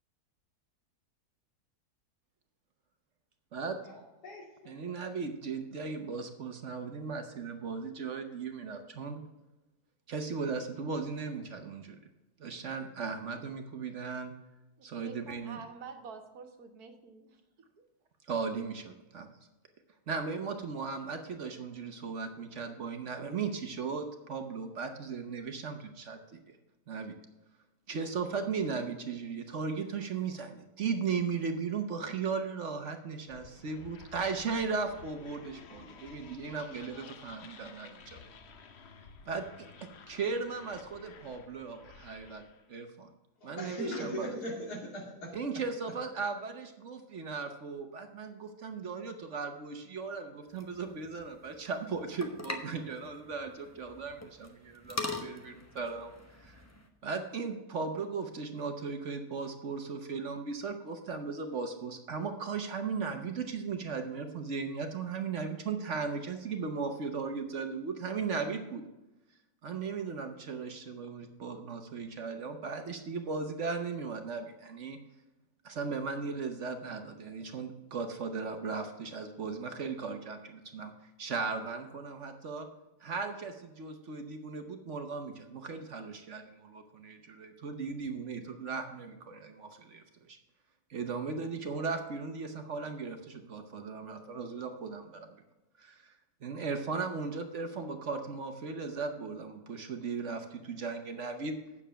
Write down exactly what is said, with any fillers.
بعد یعنی نوید جدی اگه بازپرس نبودیم مسیر بازی جای دیگه میرفت، چون کسی با دست تو بازی نمیکرد. اونجوری داشتن احمد رو میکوبیدن ساید بین احمد بازپرس بود مهدی عالی میشد. نه ببین ما تو محمد که داشت اونجوری صحبت میکرد با این نوید می چی شد پابلو، بعد تو زیر نوشتم تو چت دیگه نوید کثافت می نوید چجوریه تارگتاشو میزنه، دید نمیره بیرون با خیال راحت نشسته بود قشنگ رفت اووردش بالا. ببین دیگه اینم قلقه تو فهمیدم نوید. بعد کرمم از خود پابلو آقا حقیقت عرفان من نوشتم باید این کثافت اولش گفت این حرفو، بعد من گفتم دانیو تو قلب باشی یارم، گفتم بذار بزنم، بعد چپ پاکت باز نگرد از درجاب جاقدر میشم میگردم بیر بیرون ترم. بعد این پابلو گفتش ناتوی کنید بازپرس و فیلان بیسار، گفتم بذار بازپرس، اما کاش همین نوید رو چیز میکردیم عرفان، ذهنیتمون همین نوید، چون تنها کسی که به مافیا تارگت زده بود همین نوید بود. من نمیدونم چرا اشتباهی با ناتویی کردم، اما بعدش دیگه بازی در نمیومد نوید، یعنی اصلا به من دیگه لذت نداد، یعنی چون گادفادرم رفتش از بازی. من خیلی کار کردم که بتونم شهروند کنم، حتی هر کسی جز توی دیوونه بود ملغا میکرد، ما خیلی تلاش کردیم ملغا کنه یه جوری، تو دیگه دیوونه ای، تو رحم نمیکنی اگه مافیا گرفته باشی. ادامه دادی که اون رفت بیرون دیگه، اصلا حالم گرفته شد، گادفادرم رفت، راضی بودم خودم برم بیرون. این عرفانم اونجا عرفان با کارت مافیا لذت بردم، پشت دیگه رفتی تو جنگ نوید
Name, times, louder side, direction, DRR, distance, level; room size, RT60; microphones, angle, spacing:
voice 1, 3.6-4.8 43.4-45.3, equal, 80° left, -2 dB, 3.1 m, -40 dB
voice 2, 4.6-9.2 10.1-12.0 12.4-14.3 14.8-15.6 18.3-19.3 20.1-26.6 26.9-27.1 27.9-38.2 39.2-39.7 40.1-42.4 42.7-43.1 43.4-44.3 45.3-56.1 56.4-56.6 57.0-68.8 69.6-75.0 75.6-80.9 81.2-82.7 83.0-90.4 90.9-95.4 95.8-96.1 96.4-101.6, right 5 dB, 55° right, 6 dB, 1.1 m, -37 dB
voice 3, 14.9-17.4, right 4 dB, 75° right, 4 dB, 1.7 m, -47 dB
sound 1, 33.3-42.7, left 5 dB, 50° left, 0.9 m, -53 dB
sound 2, 50.5-56.9, left 2 dB, 15° left, 0.7 m, -43 dB
9.0 x 7.3 x 5.6 m, 0.98 s
omnidirectional pair, 1.7 m